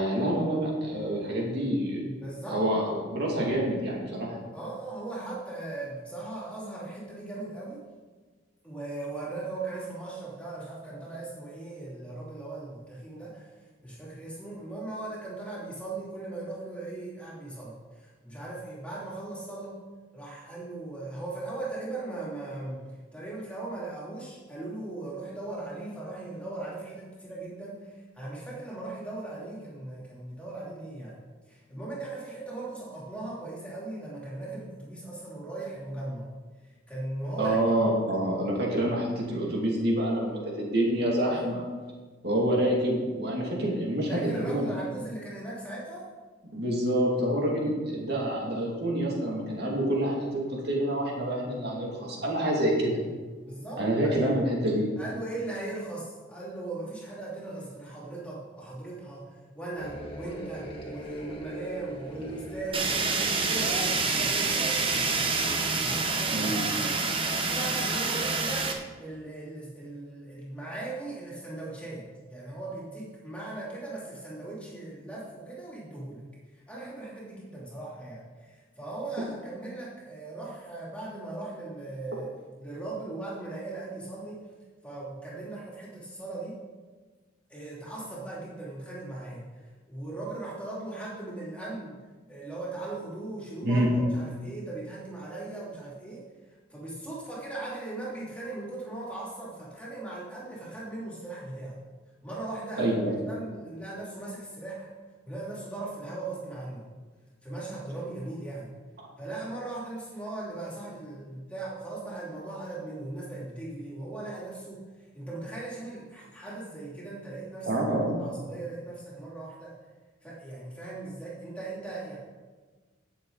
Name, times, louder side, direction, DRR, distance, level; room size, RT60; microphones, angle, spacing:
voice 1, 0.0-2.0 2.5-4.4 37.4-41.6 42.2-44.7 46.5-53.0 53.8-54.9 66.3-66.6 93.6-93.9 102.8-103.2 117.7-118.2, right 1 dB, 55° right, -3 dB, 2.5 m, -27 dB
voice 2, 2.0-2.6 3.1-3.5 4.5-7.8 8.6-13.5 13.8-19.8 20.1-22.8 23.1-31.2 31.5-36.3 36.6-37.6 41.3-41.6 44.1-46.0 53.4-54.4 55.0-76.2 76.5-82.3 82.6-84.4 84.8-86.6 87.5-92.0 92.3-101.8 102.2-102.9 103.3-104.9 105.2-106.9 107.4-108.7 109.2-114.8 115.1-117.7 118.2-119.7 120.2-122.2, right 2 dB, 5° left, -7 dB, 3.3 m, -38 dB
sound 1, 59.8-66.2, right 1 dB, 30° left, 2.1 m, -41 dB
Fire, 62.7-68.7, right 4 dB, 25° right, 1.0 m, -27 dB
18.0 x 7.2 x 4.1 m, 1.4 s
head